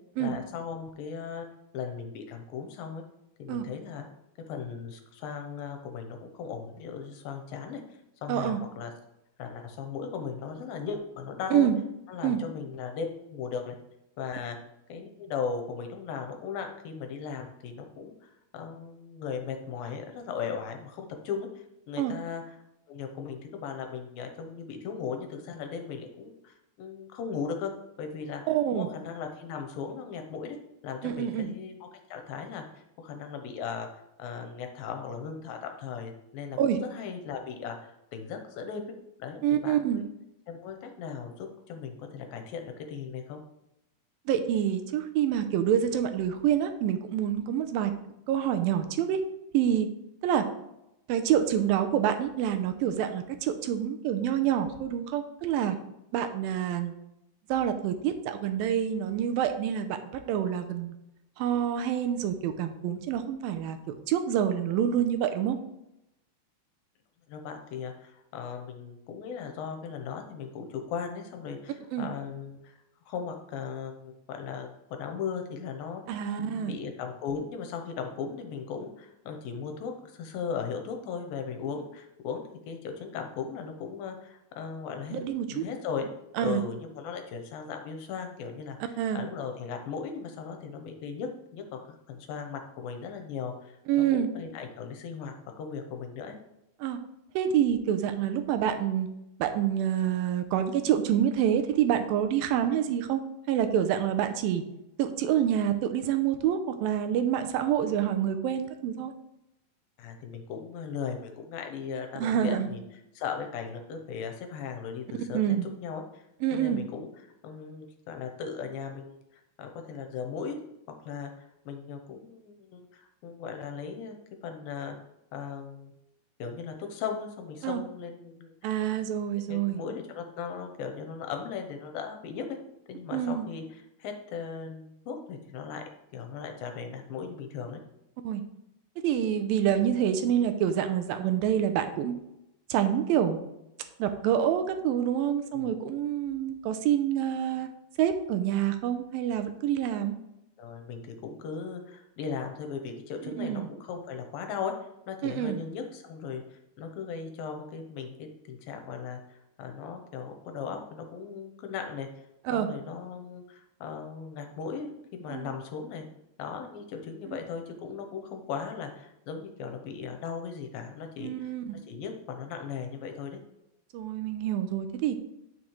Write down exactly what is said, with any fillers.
Ừm. Là sau cái, a, lần mình bị cảm cúm xong ấy, thì mình Ờ. thấy là cái phần x xoang, a, của mình nó cũng không ổn. Ví dụ như xoang trán này, xoang Ờ, ờ. hàm hoặc là x là là xoang mũi của mình nó rất là nhức và nó đau ấy, Ừm, nó làm ừm. cho mình là đêm không ngủ được này. Và cái đầu của mình lúc nào nó cũng nặng, khi mà đi làm thì nó cũng, ơ, người mệt mỏi ấy, rất là uể oải mà không tập trung ấy. Người Ờ. ta đồng nghiệp của mình thì cứ bảo là mình, à, trông như bị thiếu ngủ, nhưng thực ra là đêm mình lại cũng, ừm, không ngủ được cơ. Bởi vì là cũng có Ồ! khả năng là khi nằm xuống nó nghẹt mũi đấy, làm cho Ừm, ừm, mình ừm. cái có cái trạng thái là có khả năng là bị, ờ, ờ, nghẹt thở hoặc là ngưng thở tạm thời, nên là cũng Ôi! rất hay là bị, ờ, tỉnh giấc giữa đêm ấy. Đấy, thì bạn có Ừm. xem có cái cách nào giúp cho mình có thể là cải thiện được cái tình hình này không? Vậy thì trước khi mà, kiểu, đưa ra cho bạn lời khuyên á, thì mình cũng muốn có một vài câu hỏi nhỏ trước ấy. Thì tức là cái triệu chứng đó của bạn ấy là nó, kiểu, dạng là các triệu chứng, kiểu, nho nhỏ thôi, đúng không? Tức là bạn, à, do là thời tiết dạo gần đây nó như vậy nên là bạn bắt đầu là gần ho hen rồi, kiểu, cảm cúm chứ nó không phải là, kiểu, trước giờ là nó luôn luôn như vậy, đúng không? Đó bạn, thì, à, ờ, mình cũng nghĩ là do cái lần đó thì mình cũng chủ quan ấy, xong rồi, Ừm, ừm. ờ, không mặc, ờ, gọi là, quần áo mưa thì là nó, ừm, À! bị cảm cúm. Nhưng mà sau khi cảm cúm thì mình cũng, ờ, chỉ mua thuốc sơ sơ ở hiệu thuốc thôi, về mình uống. Uống thì cái triệu chứng cảm cúm là nó cũng, ơ, ờ, gọi là, hết Đỡ đi một chút. hết rồi ấy. À. Ừ, nhưng mà nó lại chuyển sang dạng viêm xoang, kiểu như là, à, À. lúc đầu thì ngạt mũi, nhưng mà sau đó thì nó bị gây nhức, nhức vào các phần xoang mặt của mình rất là nhiều. Nó cũng Ừm. gây ảnh hưởng đến sinh hoạt và công việc của mình nữa ấy. Ờ, thế thì, kiểu dạng là, lúc mà bạn bạn, ờ, có những cái triệu chứng như thế, thế thì bạn có đi khám hay gì không? Hay là, kiểu dạng là, bạn chỉ tự chữa ở nhà, tự đi ra mua thuốc hoặc là lên mạng xã hội rồi hỏi người quen các thứ thôi? À, thì mình cũng, ơ, lười, mình cũng ngại đi, a, ra bệnh viện vì sợ cái cảnh là cứ phải, à, xếp hàng rồi đi từ Ừm, sớm chen ừm. chúc nhau ấy. Ừm, Thế nên ừm. mình cũng, ừm, gọi là, tự ở nhà mình, ờ, có thể là rửa mũi, hoặc là mình, ờ, cũng, ưm, gọi là, lấy, ơ, cái phần, ờ, ờ, kiểu như là, thuốc xông ấy, xong mình Ờ. xông lên À, rồi, cái cái cái rồi. mũi để cho nó nó, kiểu như, nó nó ấm lên để nó đỡ bị nhức ấy. Thế nhưng mà sau Ừm. khi hết, ơ, thuốc rồi thì nó lại, kiểu, nó lại trở về ngạt mũi như bình thường ấy. Ôi! Thế thì vì là như thế cho nên là, kiểu dạng là, dạo gần đây là bạn cũng tránh, kiểu, gặp gỡ các thứ, đúng không? Xong rồi Ừm. cũng có xin, a, sếp ở nhà không hay là vẫn cứ đi làm? Rồi, mình thì cũng cứ đi làm thôi, bởi vì cái triệu chứng này nó Ừm. cũng không phải là quá đau ấy, nó chỉ Ừm, hơi ừm. nhức nhức, xong rồi nó cứ gây cho cái mình cái tình trạng, gọi là, ờ, nó, kiểu, có đầu óc thì nó cũng cứ nặng này, xong Ờ. rồi nó, ờ, ngạt mũi khi mà Ờ. nằm xuống này. Đó, những triệu chứng như Ừm. vậy thôi chứ cũng nó cũng không quá là giống như, kiểu là, bị, à, đau cái gì cả, nó chỉ Ừm. nó chỉ nhức và nó nặng nề như vậy thôi đấy. Rồi, mình hiểu rồi. Thế thì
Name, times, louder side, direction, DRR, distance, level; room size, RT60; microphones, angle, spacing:
voice 1, 0.2-1.4 1.7-3.0 3.4-4.0 4.5-8.9 9.4-11.7 12.1-13.8 14.2-14.6 14.9-21.5 21.9-22.4 22.9-27.7 28.0-28.4 28.7-30.6 30.8-33.9 34.2-36.6 36.9-38.9 39.2-40.1 40.5-43.4 67.3-72.8 73.1-85.2 85.5-86.1 86.4-96.4 110.0-112.8 113.2-116.2 116.5-120.6 121.1-125.0 125.3-125.9 126.4-128.5 129.5-132.5 132.9-135.8 136.1-137.8 145.5-145.7 150.6-154.8 155.1-162.1 162.5-166.0 166.4-171.5 171.9-173.4, left 6 dB, 80° left, 4 dB, 2.6 m, -37 dB
voice 2, 8.3-8.6 11.5-11.8 12.2-12.4 22.0-22.1 28.5-28.9 31.0-31.5 36.6-36.8 39.4-40.0 44.3-47.9 48.3-49.2 49.5-49.9 50.2-50.4 51.1-55.8 56.1-56.9 57.5-61.0 61.4-65.6 71.9-72.1 76.1-76.7 85.1-85.6 86.4-86.6 89.0-89.2 93.9-94.3 96.8-97.0 97.4-99.1 99.4-103.2 103.5-104.6 105.0-109.1 112.2-112.7 115.3-115.7 116.4-116.8 127.6-127.8 128.6-129.8 133.1-133.5 138.2-138.4 139.0-142.1 142.7-143.4 144.0-147.7 148.0-150.2 153.3-153.7 155.2-155.6 162.5-162.7 165.3-165.5 167.3-167.4 171.2-171.7 173.9-175.2, right 10 dB, 80° right, 7 dB, 2.4 m, -27 dB
9.2 x 6.4 x 3.2 m, 0.85 s
omnidirectional pair, 4.2 m